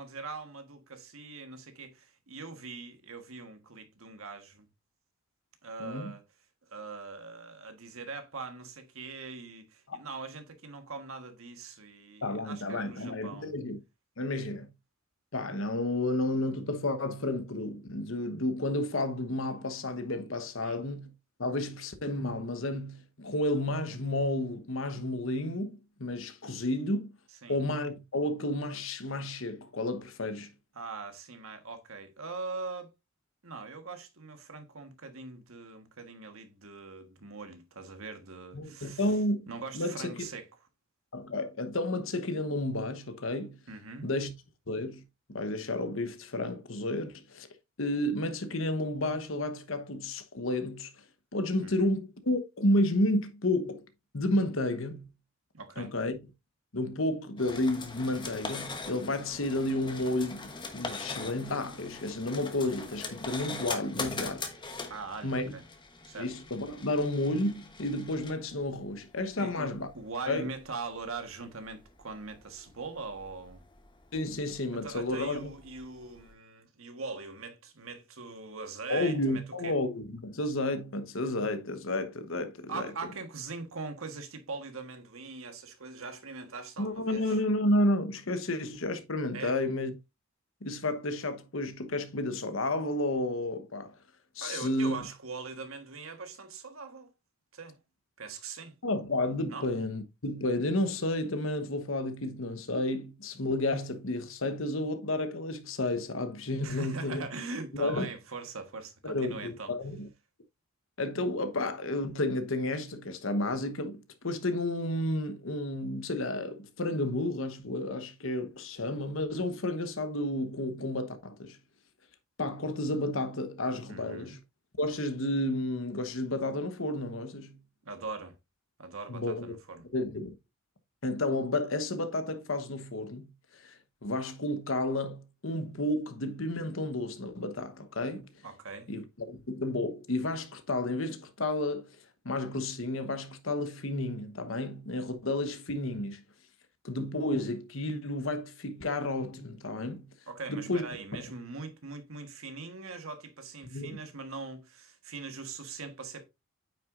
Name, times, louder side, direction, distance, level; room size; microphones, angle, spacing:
voice 1, 0.0-4.7 5.6-6.2 6.7-13.5 20.6-20.8 27.4-27.6 30.7-32.9 33.4-39.1 39.5-40.5 43.7-44.1 51.6-51.9 55.5-55.9 64.9-65.6 66.0-66.3 69.4-69.7 69.9-73.6 74.7-79.8 82.7-87.4 89.3-89.5 94.4-97.1 97.5-97.8 98.2-98.8 99.5-99.7 106.6-109.7 123.9-124.4 127.8-128.3 128.8-129.8 138.4-138.9 150.3-156.2, right 4 dB, 80° right, 1.5 m, -42 dB
voice 2, 5.8-6.1 9.9-10.0 12.2-13.8 14.2-14.7 15.3-21.1 21.4-27.1 27.5-30.5 38.5-40.1 41.1-43.6 44.0-44.3 44.7-45.0 45.3-47.5 47.8-50.9 51.3-53.9 54.1-55.0 55.8-56.2 56.7-64.5 65.2-65.5 66.2-69.9 70.3-70.5 74.1-75.5 78.9-82.9 86.8-89.9 90.6-93.9 94.4-95.1 98.8-107.3 107.7-108.1 109.0-110.1 111.0-121.6 122.4-124.4 124.8-127.6 129.1-129.5 129.9-130.3 131.0-138.2 138.9-141.9 142.2-146.2 146.8-150.1 150.5-150.8 153.6-154.0, left 1 dB, 70° left, 1.1 m, -31 dB
photocopier office sequence of copies, 57.4-76.3, left 3 dB, 20° left, 1.1 m, -42 dB
8.7 x 6.1 x 2.6 m
head